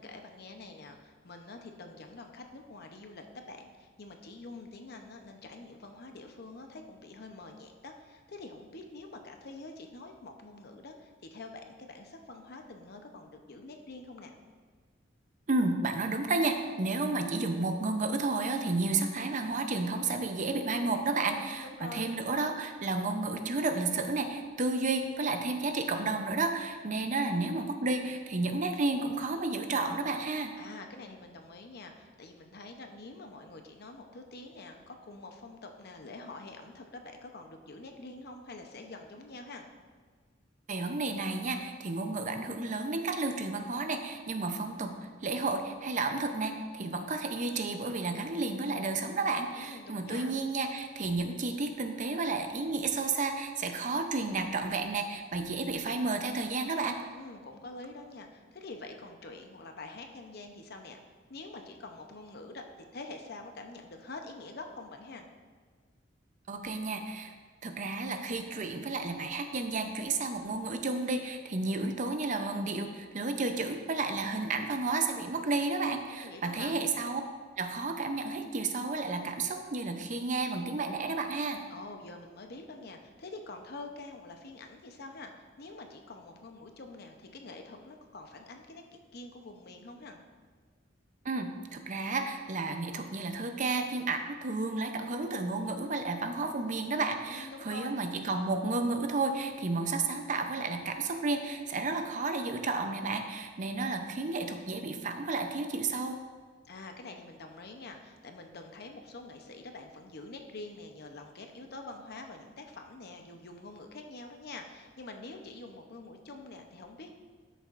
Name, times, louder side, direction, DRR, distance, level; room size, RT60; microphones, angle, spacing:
voice 1, 0.0-14.4 21.4-22.1 30.6-39.6 49.5-50.3 57.1-61.0 61.3-62.6 62.9-65.3 76.1-76.8 81.7-88.8 89.1-90.2 97.3-98.0 106.6-117.1, left 2 dB, 60° left, 4 dB, 0.8 m, -46 dB
voice 2, 15.5-30.5 40.7-44.9 45.2-57.0 66.5-67.3 67.6-77.2 77.6-81.6 91.2-106.2, right 3 dB, 45° right, 6 dB, 0.6 m, -32 dB
12.5 x 6.7 x 2.5 m, 1.5 s
head